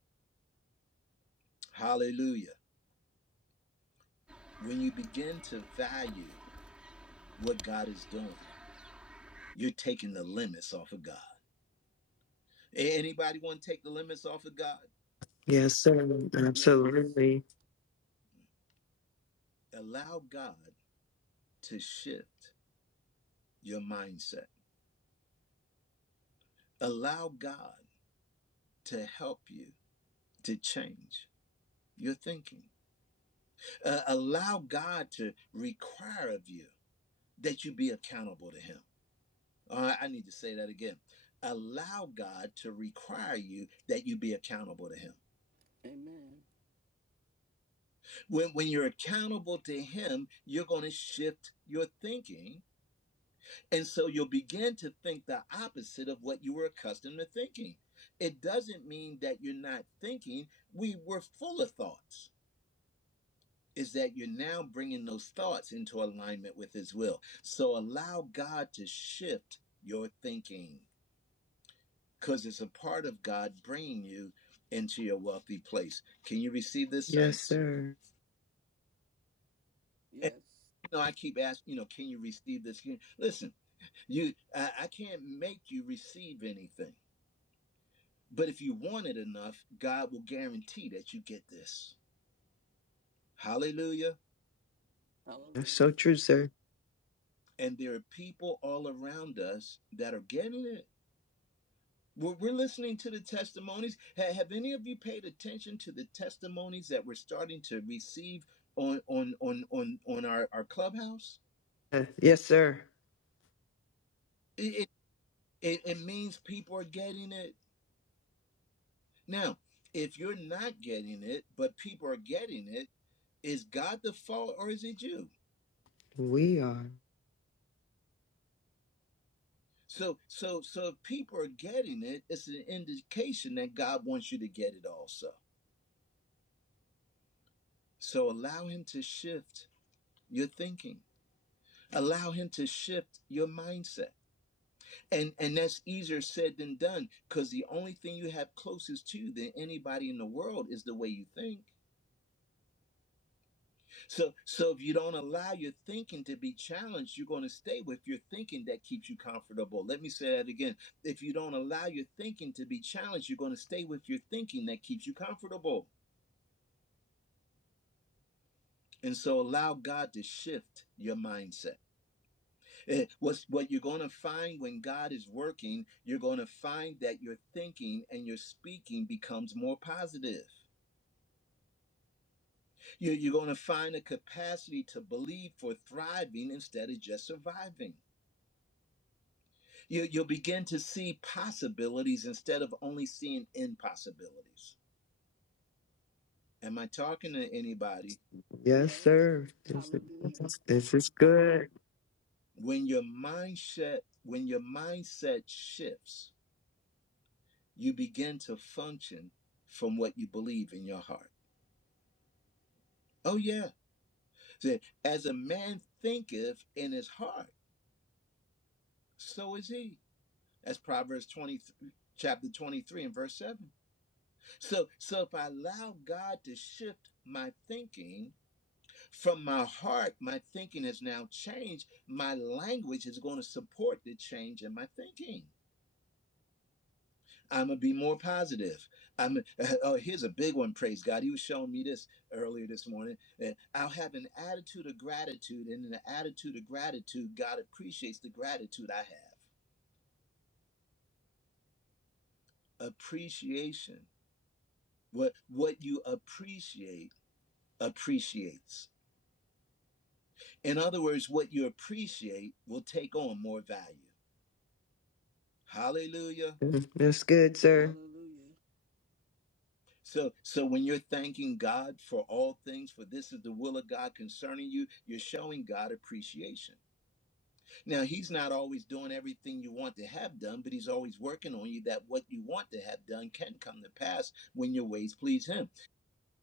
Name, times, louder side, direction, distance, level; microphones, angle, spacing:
voice 1, 1.6-2.6 4.6-6.4 7.4-8.5 9.6-11.3 12.6-14.8 19.7-20.7 21.6-22.2 23.6-24.5 26.8-27.8 28.9-29.7 30.4-31.2 32.0-32.6 33.6-36.7 37.4-38.8 39.7-45.1 48.0-51.4 51.7-52.6 53.4-62.3 63.8-69.4 69.8-70.8 72.2-74.3 74.7-77.6 80.2-80.3 80.9-83.5 83.8-86.9 88.3-91.9 93.4-94.2 97.6-100.8 102.2-108.4 108.8-111.4 114.6-114.9 115.6-117.5 119.3-119.6 119.9-122.9 123.4-125.3 129.9-135.4 138.0-139.7 140.3-141.0 141.7-143.0 143.3-144.1 144.8-151.6 153.9-165.8 169.0-170.6 171.0-171.8 172.7-180.5 182.8-188.0 189.7-194.7 196.6-198.2 202.6-206.3 207.8-209.3 209.7-211.3 213.2-213.7 214.4-217.5 219.2-220.0 220.6-221.9 222.2-223.7 224.4-226.9 227.3-228.3 228.9-235.5 237.3-249.3 252.8-254.0 255.1-257.1 257.8-258.9 260.4-264.0 265.7-266.6 270.1-276.7 277.7-285.9, left 2 dB, 35° left, 2.0 m, -37 dB
sound 1, 4.3-9.6, right 1 dB, 5° right, 6.1 m, -52 dB
voice 2, 15.5-17.4 77.1-77.9 95.6-96.5 111.9-112.8 126.2-126.9 198.5-199.8 200.4-201.7 266.6-267.9, left 6 dB, 75° left, 0.4 m, -26 dB
voice 3, 16.5-16.9 45.8-46.5 80.1-80.4 95.3-96.0 198.8-199.1 199.7-200.5 267.7-268.6, right 1 dB, 45° right, 4.1 m, -50 dB
head